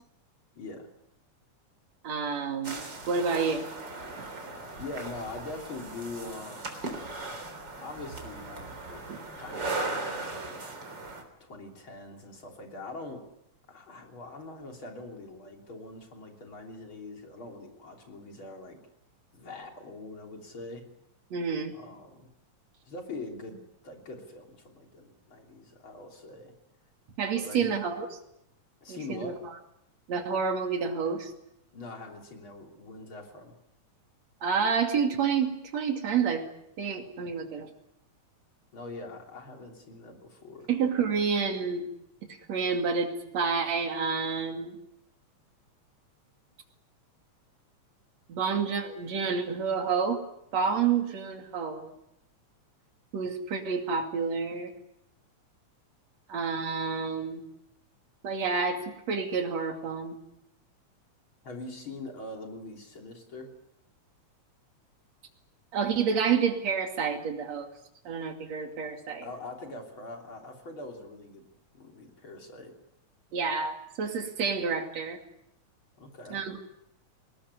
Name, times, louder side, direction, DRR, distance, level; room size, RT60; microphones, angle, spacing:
voice 1, 0.6-0.9 4.8-6.7 7.8-10.6 11.4-13.2 13.7-18.8 19.3-20.8 21.7-22.3 22.9-26.5 27.3-27.7 28.8-29.4 31.7-33.5 38.7-40.7 61.4-63.5 69.2-71.4 71.7-72.7 76.0-76.4, left 2 dB, 45° left, 3 dB, 3.9 m, -43 dB
voice 2, 2.0-3.7 9.1-9.2 21.3-21.7 27.2-28.1 28.9-29.3 30.1-31.3 34.4-36.5 36.8-37.7 40.7-41.9 42.3-44.8 48.3-50.2 50.5-51.9 53.1-54.7 56.3-57.4 58.2-60.2 65.7-67.7 68.1-69.3 73.3-75.2 76.3-76.6, right 5 dB, 60° right, 4 dB, 3.8 m, -29 dB
sound 1, 2.6-11.2, right 3 dB, 35° right, 4.1 m, -38 dB
20.0 x 19.5 x 9.8 m, 0.80 s
omnidirectional pair, 3.4 m